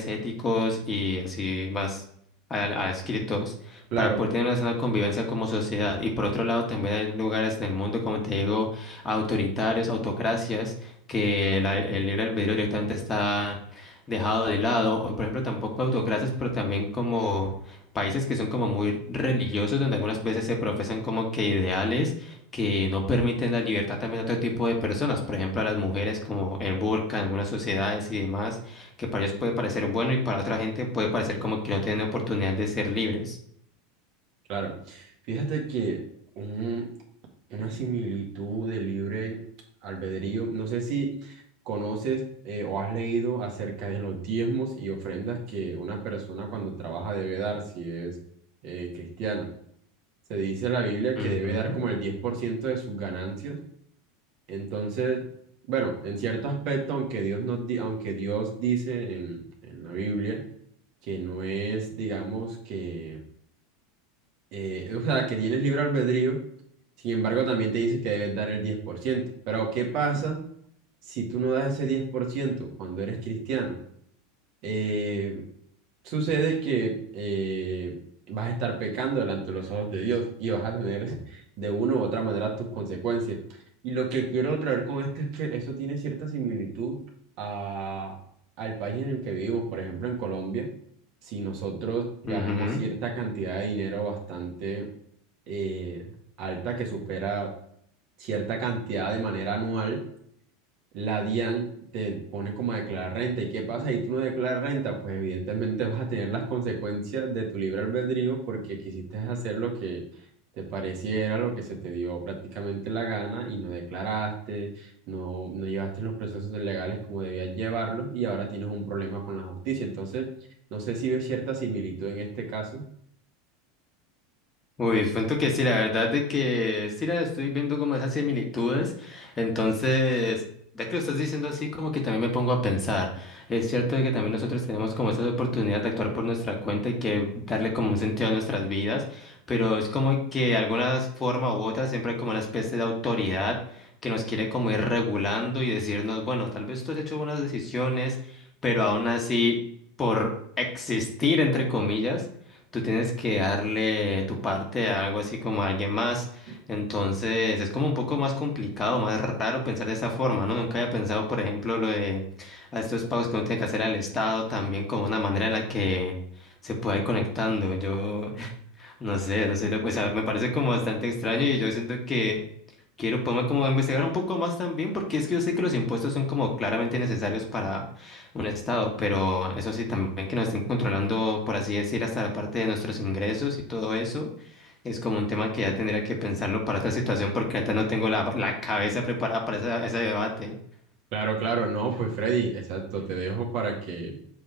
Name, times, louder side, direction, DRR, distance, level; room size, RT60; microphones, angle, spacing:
voice 1, 0.0-2.0 2.5-33.4 51.1-51.7 92.2-92.8 124.8-130.4 130.7-149.5 150.0-150.3 150.6-152.2 152.7-166.1 166.6-168.5 168.8-172.4 173.0-184.3 184.6-190.6, left 2 dB, 25° left, 1 dB, 1.7 m, -27 dB
voice 2, 34.5-36.0 36.4-36.9 37.5-39.4 39.8-41.4 41.7-48.2 48.6-49.5 50.3-53.6 54.5-55.2 55.7-60.4 61.1-63.2 64.5-66.4 67.0-70.4 71.0-73.8 74.6-75.4 76.0-78.0 78.3-83.4 83.8-87.0 87.4-88.2 88.6-90.7 91.2-94.9 95.5-96.0 96.4-97.5 98.2-100.0 100.9-101.7 101.9-110.0 110.6-120.3 120.7-122.8 156.5-156.6 191.1-194.2, right 4 dB, 55° right, 0 dB, 2.0 m, -30 dB
6.9 x 3.6 x 4.8 m, 0.66 s
hypercardioid pair, 100°, 0 cm